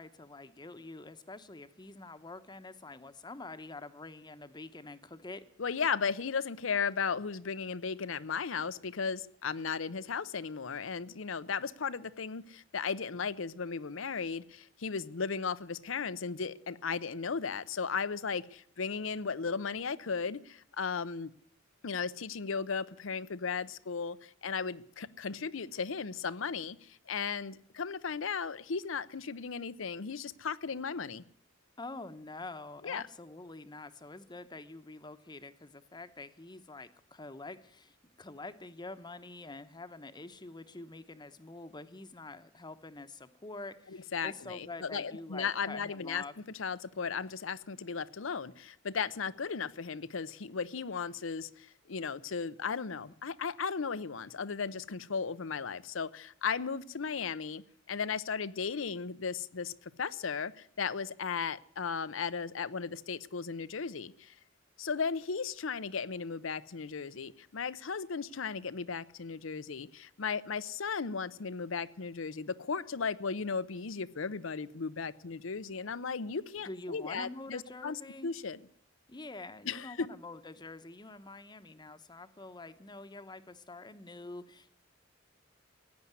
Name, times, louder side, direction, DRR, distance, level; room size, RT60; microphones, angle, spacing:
voice 1, 0.0-5.4 31.8-46.3 76.6-78.3 79.1-84.7, left 2 dB, 20° left, 10 dB, 0.9 m, -46 dB
voice 2, 5.6-21.3 21.8-31.2 32.8-33.1 44.1-46.2 46.5-57.6 57.9-64.3 64.8-78.6 79.7-80.1, left 5 dB, 80° left, 15 dB, 0.7 m, -36 dB
15.5 x 9.7 x 9.5 m, 0.64 s
head